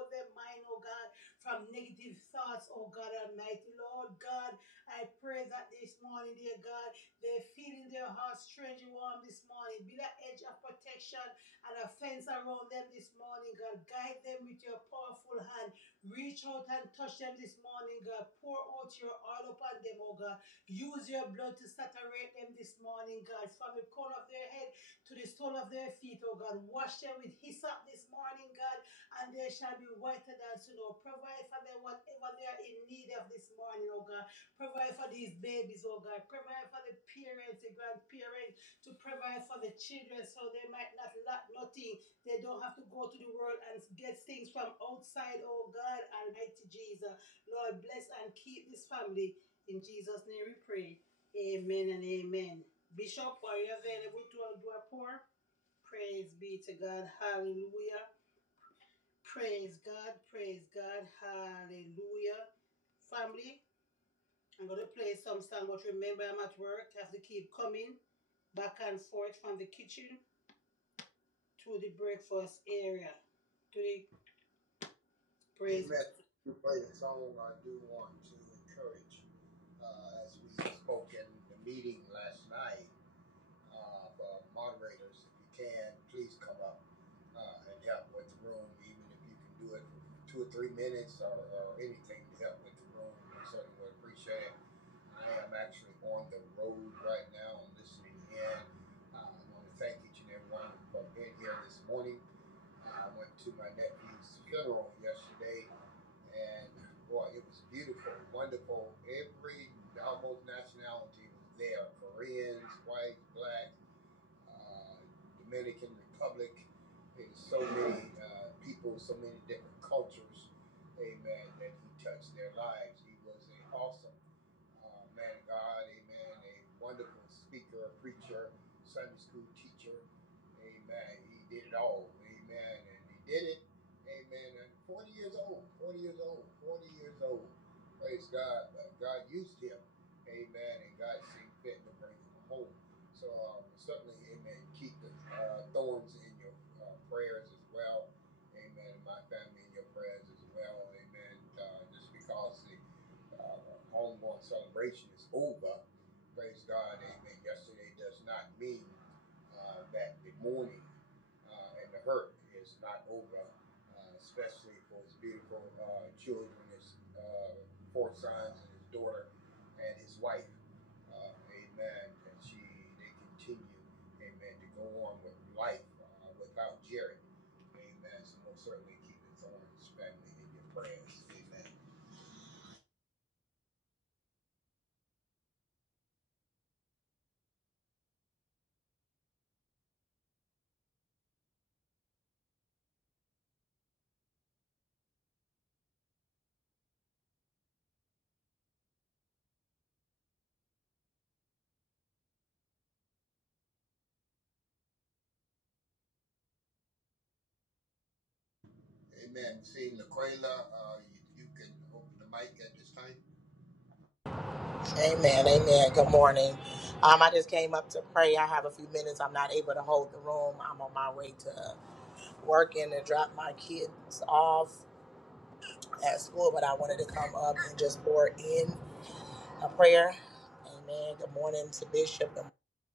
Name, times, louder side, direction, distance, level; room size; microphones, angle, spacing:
voice 1, 0.0-49.4 49.7-51.0 51.3-55.2 55.8-58.1 58.6-58.9 59.2-62.5 63.1-63.6 64.6-68.0 68.5-70.2 71.0-71.1 71.6-73.2 73.7-74.0 74.8-74.9 75.6-75.9, left 1 dB, 45° left, 2.2 m, -44 dB
voice 2, 75.7-76.0 76.4-182.8 208.6-214.1, right 2 dB, 70° right, 1.7 m, -45 dB
voice 3, 214.3-224.7 225.1-232.5, equal, ahead, 0.5 m, -29 dB
8.1 x 5.5 x 4.1 m
head